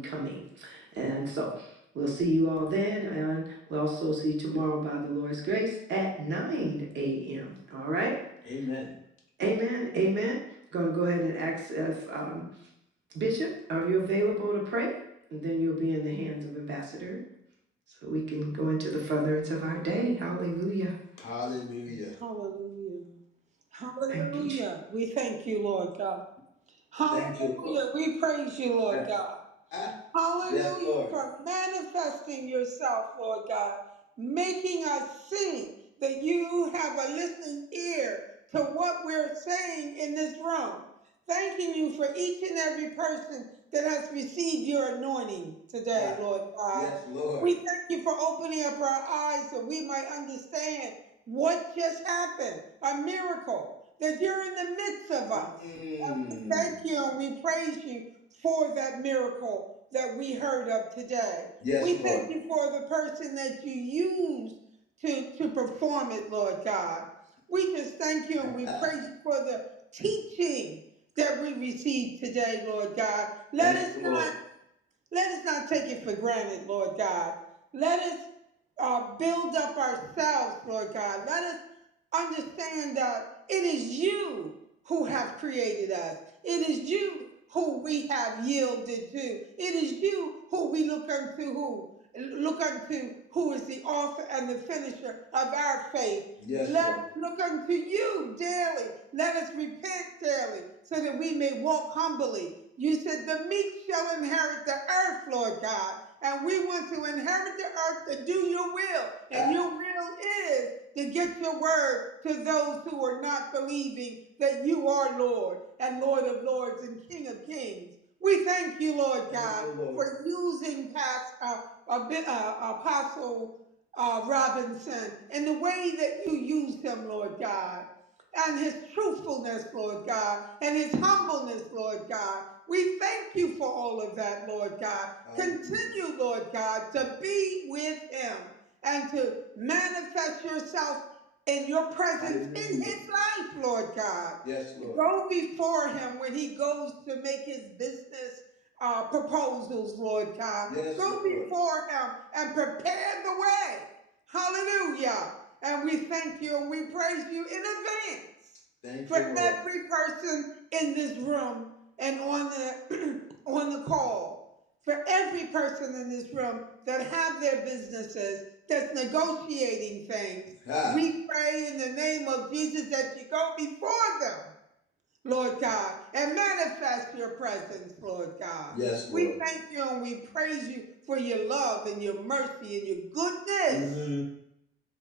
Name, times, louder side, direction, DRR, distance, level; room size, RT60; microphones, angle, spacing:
voice 1, 0.0-8.2 8.4-8.6 9.4-10.4 10.7-12.5 13.1-14.9 15.3-17.2 18.0-21.0 24.1-24.6, right 1 dB, 65° right, -1 dB, 0.7 m, -30 dB
voice 2, 8.4-8.9 21.2-22.1 27.1-27.7 28.9-29.0 29.7-29.9 30.5-31.1 45.9-46.1 46.7-47.5 55.3-56.7 61.6-62.2 68.4-68.8 73.6-73.7 74.0-74.3 96.4-97.0 109.3-109.6 119.3-120.0 135.3-135.8 142.2-142.9 144.4-145.0 150.7-151.0 151.3-151.4 158.8-159.5 170.7-171.0 178.7-179.3 183.7-184.2, left 3 dB, 75° left, -1 dB, 0.6 m, -33 dB
voice 3, 22.2-23.2 23.7-26.2 26.9-29.4 30.1-33.8 34.2-35.7 36.0-38.2 38.5-40.9 41.3-43.4 43.7-46.9 47.4-50.9 51.3-53.7 54.0-55.6 56.0-56.2 56.5-58.0 58.4-59.7 59.9-61.5 61.8-64.5 65.0-67.1 67.5-69.6 69.9-70.8 71.2-74.3 75.1-77.3 77.7-78.2 78.8-81.6 82.1-83.2 83.5-84.5 84.9-86.2 86.4-87.2 87.5-91.8 92.1-96.2 96.6-100.6 100.9-102.5 102.8-110.7 111.0-117.9 118.2-119.7 119.9-121.6 121.9-123.5 123.9-127.8 128.3-132.4 132.7-135.1 135.4-138.5 138.8-141.0 141.5-144.4 144.8-148.3 148.8-150.7 151.0-153.9 154.3-155.3 155.6-158.2 159.1-160.4 160.7-161.7 162.0-163.2 163.5-164.4 164.9-166.6 166.9-168.4 168.7-170.5 170.9-174.4 175.2-178.8 179.1-183.8, right 5 dB, 35° right, 4 dB, 0.4 m, -30 dB
2.6 x 2.2 x 2.2 m, 0.76 s
cardioid pair, 90°, 20 cm